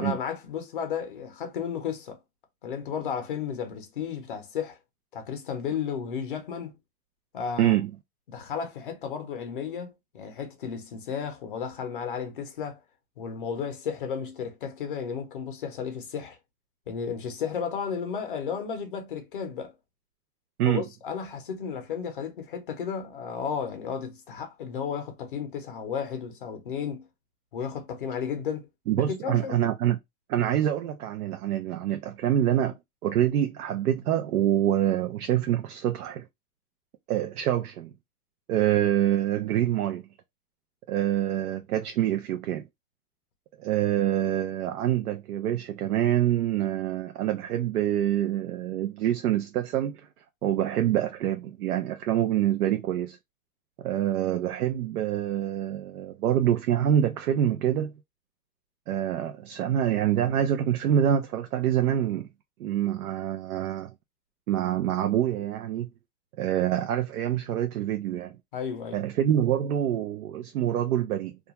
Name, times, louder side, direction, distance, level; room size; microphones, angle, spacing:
voice 1, 0.0-2.2 2.6-4.8 5.1-6.8 7.3-7.8 8.3-12.8 13.2-16.4 16.9-19.7 20.6-27.0 27.5-28.7 29.0-29.6 68.5-69.0, left 7 dB, 35° left, 0.6 m, -33 dB
voice 2, 7.6-7.9 20.6-20.8 28.9-30.0 30.3-36.3 37.1-37.9 38.5-40.0 40.9-42.7 43.6-50.0 50.4-53.2 53.8-57.9 58.9-62.3 62.6-63.9 64.5-65.9 66.4-68.4 68.9-71.4, right 11 dB, 75° right, 0.5 m, -26 dB
2.3 x 2.2 x 2.8 m
hypercardioid pair, 175°, 44 cm